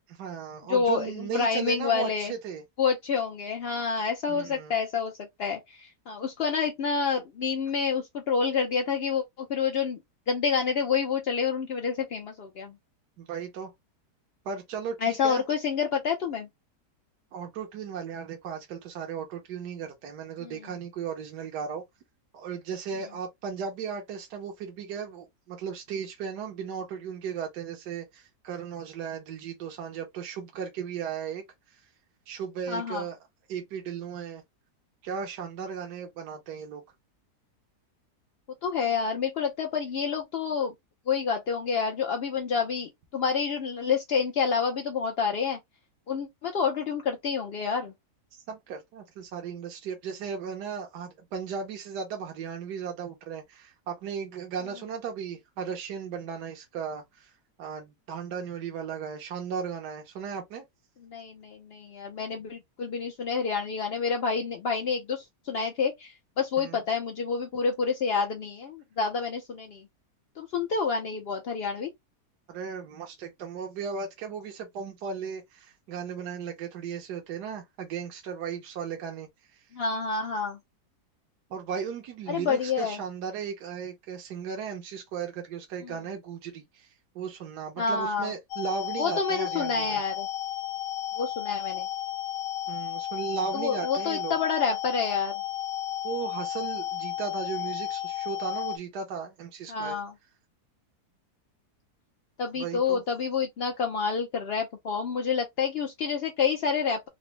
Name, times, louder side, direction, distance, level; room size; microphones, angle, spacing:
voice 1, 0.1-2.6 4.3-4.7 13.2-13.7 14.4-15.4 17.3-21.8 22.3-31.4 31.7-31.8 32.3-33.2 33.5-34.4 35.0-36.8 48.3-57.3 57.6-60.6 66.6-66.8 72.5-79.6 81.5-90.0 92.7-94.3 96.0-100.0 102.6-103.0, right 7 dB, 80° right, 1.3 m, -36 dB
voice 2, 0.7-2.3 2.8-10.0 10.3-12.7 15.0-16.5 20.4-20.6 32.7-33.0 38.6-40.7 41.1-45.6 46.1-47.9 61.0-69.9 70.4-71.9 79.7-80.6 82.3-83.0 85.8-85.9 87.8-88.3 89.0-90.3 91.2-91.9 93.5-95.3 99.7-100.1 102.4-107.1, left 5 dB, 70° left, 0.6 m, -28 dB
sound 1, 88.5-98.8, left 12 dB, 90° left, 1.2 m, -33 dB
4.0 x 2.0 x 3.1 m
omnidirectional pair, 1.8 m